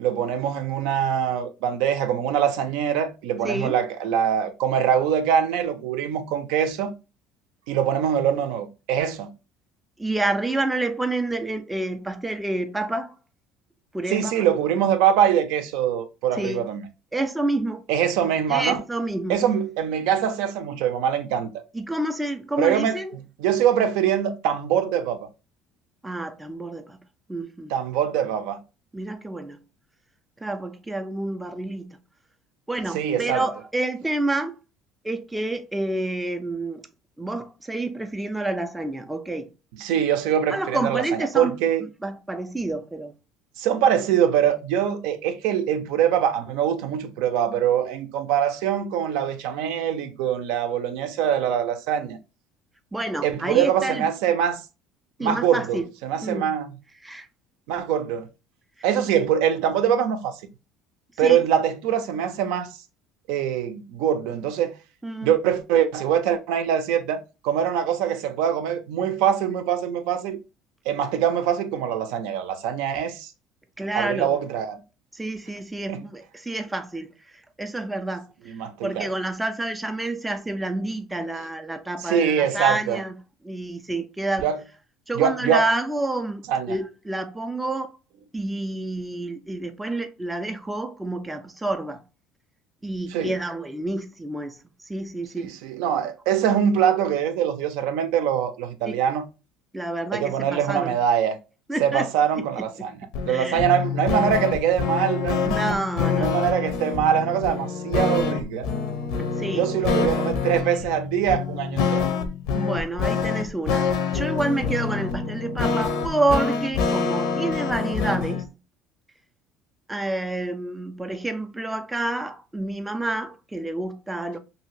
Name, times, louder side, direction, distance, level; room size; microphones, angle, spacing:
voice 1, 0.0-7.0 7.7-9.3 14.1-16.9 17.9-18.8 19.3-21.5 22.6-23.0 23.4-25.2 27.7-28.6 32.9-33.5 39.8-41.8 43.6-52.2 53.2-54.6 55.2-56.7 57.7-58.3 58.8-60.4 61.2-62.7 63.3-64.7 65.2-70.4 70.9-73.3 73.9-74.8 75.9-76.0 78.5-79.1 82.0-83.0 84.4-84.6 85.2-85.6 86.5-86.8 93.1-93.3 95.4-99.2 100.1-101.4 101.8-105.8 106.2-108.7 109.5-112.1, right 9 dB, 80° right, 0.5 m, -23 dB
voice 2, 3.4-3.8 10.0-13.1 13.9-14.5 16.3-16.7 17.1-17.8 18.5-19.4 21.7-23.1 26.0-27.0 27.3-27.7 28.9-29.6 30.4-32.0 32.7-34.6 35.0-36.8 37.2-39.5 40.5-41.5 42.0-43.1 52.9-54.1 55.2-55.9 56.2-56.5 57.0-57.3 61.2-61.4 65.0-65.4 73.8-74.4 75.1-77.1 77.6-78.6 78.8-83.2 83.4-84.5 85.1-87.9 88.3-92.0 92.8-94.6 94.9-95.5 98.8-99.0 99.7-101.0 101.7-102.1 102.4-102.9 103.3-103.7 105.4-106.5 109.2-109.6 112.5-118.5 119.9-124.4, right 2 dB, 5° right, 0.3 m, -28 dB
sound 1, 103.1-118.4, left 5 dB, 70° left, 0.6 m, -26 dB
2.8 x 2.6 x 3.1 m
cardioid pair, 150°, 0 cm